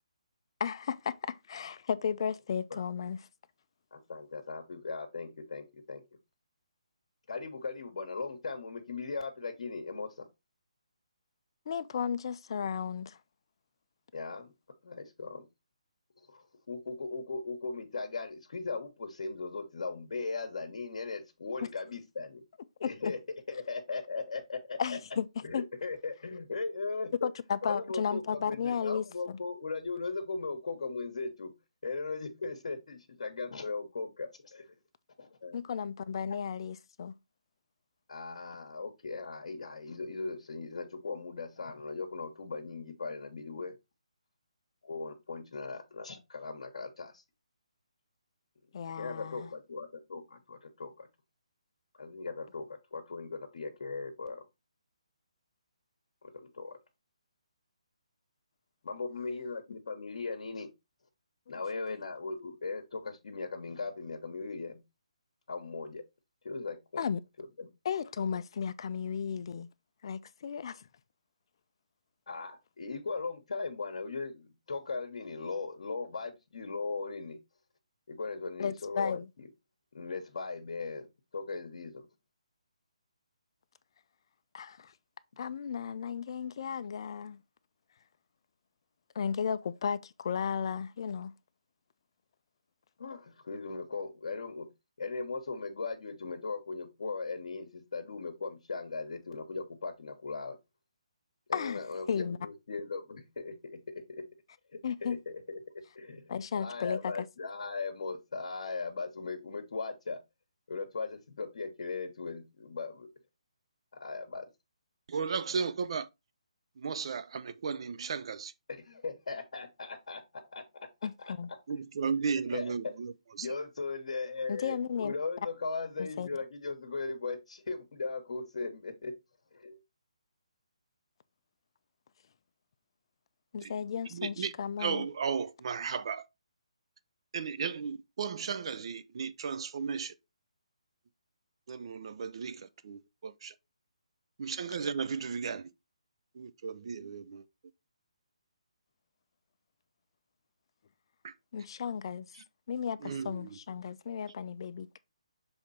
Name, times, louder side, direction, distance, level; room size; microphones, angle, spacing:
voice 1, 0.6-3.3 11.7-13.2 22.8-23.1 24.8-25.3 25.5-25.6 27.2-29.4 35.5-37.1 48.7-49.5 61.5-61.6 67.0-67.2 67.8-69.7 70.0-70.8 78.6-79.3 84.5-84.9 85.4-87.4 89.1-91.4 101.5-101.8 102.1-102.4 104.8-105.2 106.3-107.1 121.0-121.5 124.5-125.1 126.0-126.3 133.5-135.1 151.5-152.3 152.7-155.0, left 7 dB, 45° left, 0.5 m, -34 dB
voice 2, 3.9-6.0 7.3-10.3 14.1-14.5 14.8-15.5 16.3-22.4 22.9-23.2 23.5-25.0 25.4-27.3 27.6-31.5 31.8-34.7 35.2-35.6 36.3-36.4 38.1-43.7 44.8-47.2 49.0-51.1 52.0-54.4 56.2-56.8 58.8-60.7 61.5-64.8 65.5-66.0 66.4-67.0 67.4-67.7 72.3-77.4 78.1-79.2 79.9-81.1 81.3-82.1 93.0-94.7 95.0-100.6 101.5-104.3 104.7-110.2 110.7-113.1 113.9-114.5 118.7-120.6 121.3-121.4 122.5-122.9 123.4-129.1 129.5-129.8, left 4 dB, 65° left, 1.4 m, -38 dB
voice 3, 115.1-116.1 116.8-118.5 121.7-123.1 123.4-123.5 133.6-133.7 134.1-134.5 134.8-136.2 137.3-140.1 141.7-143.5 144.4-145.7 146.4-147.4 151.2-151.3 153.0-153.6, right 6 dB, 50° right, 0.6 m, -35 dB
6.5 x 3.5 x 4.2 m
hypercardioid pair, 160°, 4 cm